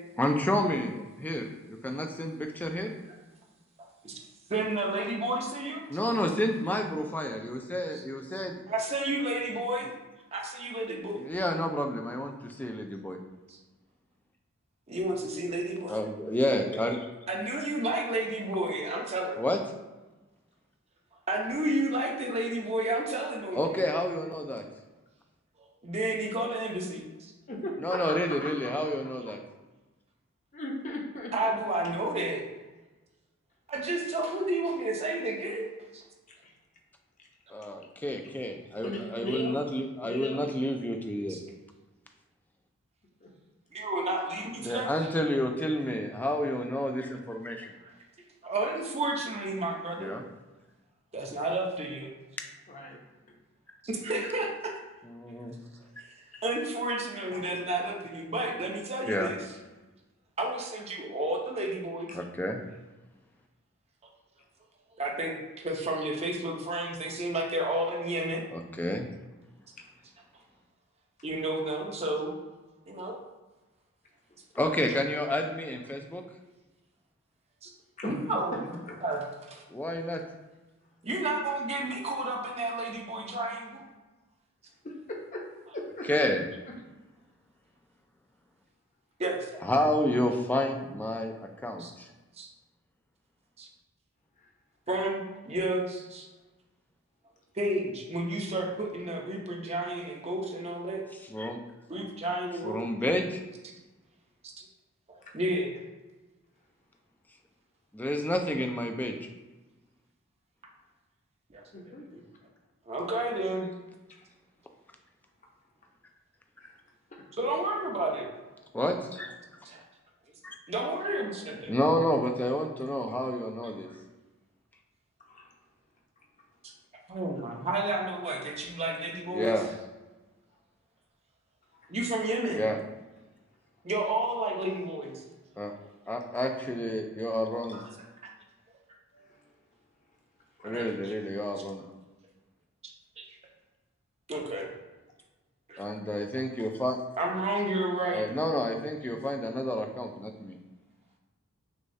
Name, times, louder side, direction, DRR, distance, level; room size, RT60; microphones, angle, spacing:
voice 1, 0.2-2.9 5.9-8.6 11.2-13.2 15.9-17.1 19.4-19.6 23.5-24.6 27.8-29.4 37.5-41.4 44.6-47.8 50.0-50.2 55.1-55.5 59.1-59.3 62.1-62.6 68.5-69.1 74.6-76.2 79.7-80.2 86.1-86.4 89.6-92.1 101.3-101.6 102.6-103.4 107.9-109.2 118.7-119.3 120.4-120.6 121.7-123.9 129.3-129.7 132.5-132.8 135.6-137.8 140.6-141.8 145.8-147.0 148.1-150.6, left 1 dB, 10° left, 3 dB, 0.4 m, -30 dB
voice 2, 3.8-4.2 4.5-5.9 7.9-8.0 8.3-9.9 10.3-11.2 13.5-13.6 14.9-16.0 17.3-19.4 21.3-23.8 25.8-27.3 31.3-32.5 33.7-36.0 41.3-41.4 43.7-44.9 47.5-47.6 48.4-50.1 51.1-52.1 53.8-54.7 56.4-59.4 60.4-62.1 65.0-68.4 71.2-72.3 72.9-73.2 77.6-77.7 78.0-78.6 79.0-79.6 81.0-83.8 89.2-89.5 91.8-91.9 92.4-92.5 93.6-93.7 94.9-96.3 97.5-101.0 101.9-102.8 104.4-104.5 105.3-105.8 111.5-111.6 112.9-113.7 117.3-118.3 119.6-119.8 120.7-121.7 123.8-124.0 127.1-129.5 131.9-132.7 133.8-135.2 137.7-137.8 140.6-141.1 143.2-143.3 144.3-144.7 145.7-145.8 147.2-148.3, right 1 dB, 30° right, 1 dB, 0.6 m, -31 dB
voice 3, 27.5-28.5 30.5-31.6 36.4-36.5 38.8-39.6 40.0-40.5 43.2-43.3 52.7-53.0 56.3-56.4 57.3-57.4 62.1-62.2 78.0-78.1 78.9-79.0 84.8-85.4 85.7-86.1 111.7-112.1 114.1-114.2 116.6-116.7 117.1-117.2 125.3-125.5 131.7-131.9 139.1-139.4, left 1 dB, 35° left, 0 dB, 0.7 m, -38 dB
6.2 x 2.3 x 2.7 m, 1.2 s
head